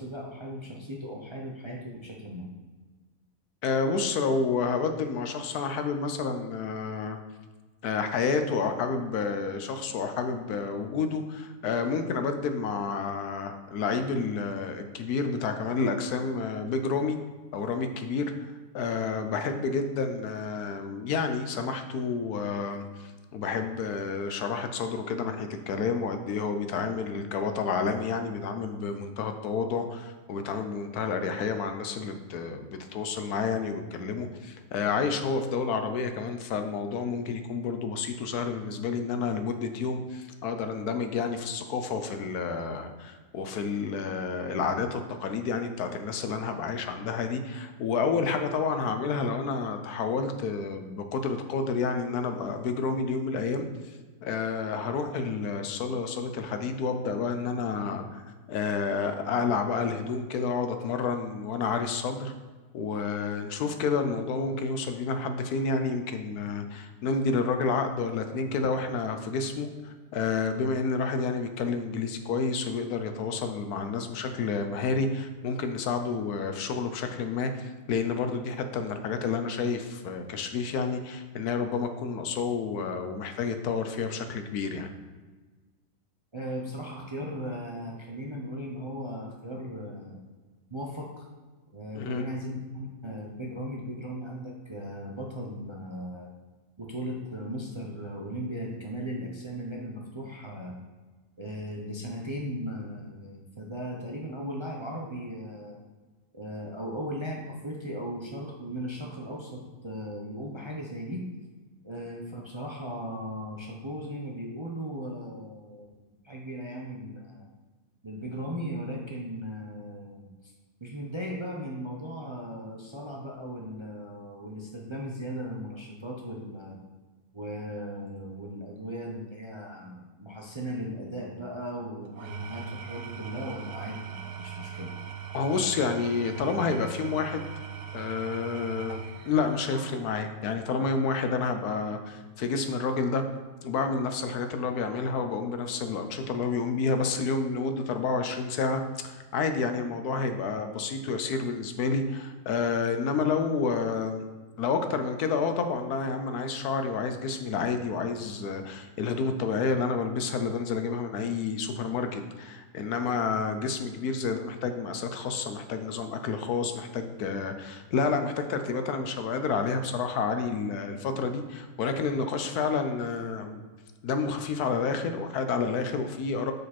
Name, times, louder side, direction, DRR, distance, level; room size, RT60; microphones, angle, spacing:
voice 1, 0.0-2.5 86.3-90.2 90.7-91.3 91.7-96.3 96.8-100.7 101.4-105.8 106.3-111.3 111.8-117.4 118.0-120.5 120.8-126.8 127.3-134.9, equal, 30° right, -1 dB, 0.5 m, -37 dB
voice 2, 3.6-7.2 7.8-17.2 17.5-18.3 18.7-53.7 54.2-58.2 58.5-62.3 62.7-84.9 91.9-92.2 135.3-137.5 137.9-139.0 139.3-143.2 143.6-154.3 154.6-173.6 174.0-176.5, left 5 dB, 85° left, 7 dB, 1.2 m, -29 dB
Engine / Tools, 132.1-140.4, right 8 dB, 60° right, 0.9 m, -40 dB
6.7 x 5.0 x 4.3 m, 1.3 s
omnidirectional pair, 1.6 m